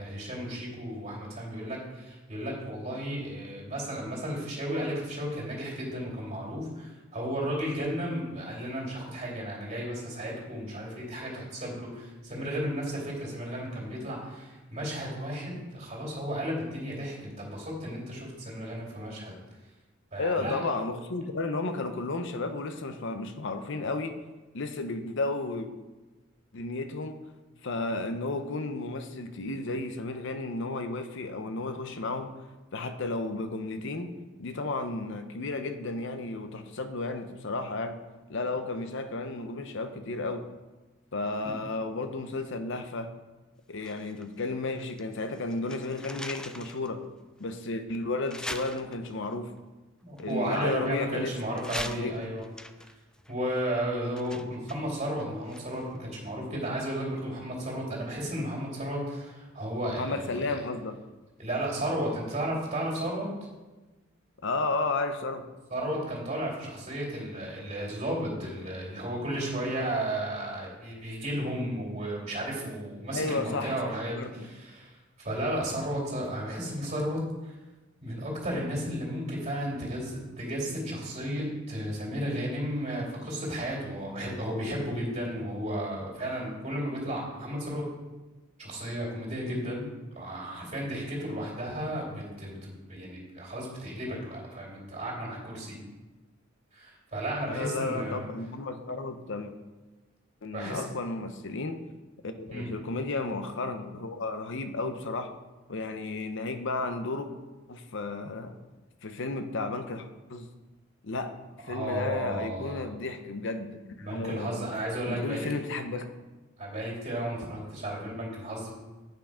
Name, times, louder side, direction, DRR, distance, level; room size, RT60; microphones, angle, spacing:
voice 1, 0.0-19.4 20.1-20.6 41.4-41.5 50.0-52.5 52.8-52.9 53.3-60.6 61.4-63.3 65.7-77.6 78.0-87.9 88.6-95.8 96.7-98.3 100.5-100.8 102.5-102.7 111.7-112.9 114.0-115.5 116.6-118.7, right 1 dB, 35° right, -4 dB, 2.8 m, -34 dB
voice 2, 20.2-24.2 24.5-25.7 26.5-27.2 27.6-32.3 32.7-34.1 34.4-38.0 38.3-40.4 41.1-43.1 43.7-47.0 47.4-49.5 50.2-51.3 51.8-52.1 59.9-61.0 64.4-65.4 73.1-73.8 74.1-74.5 97.5-99.5 100.4-101.8 102.2-105.3 105.7-107.3 107.7-108.5 109.0-110.5 111.0-111.3 111.6-114.7 115.1-116.1, left 3 dB, 65° left, 8 dB, 0.7 m, -33 dB
sound 1, 43.8-45.1 45.3-46.9 47.4-47.5 48.3-49.3 50.2-51.1 51.5-56.0 56.2-56.3, left 1 dB, 5° left, 0.3 m, -42 dB
8.8 x 6.0 x 5.0 m, 1.2 s
head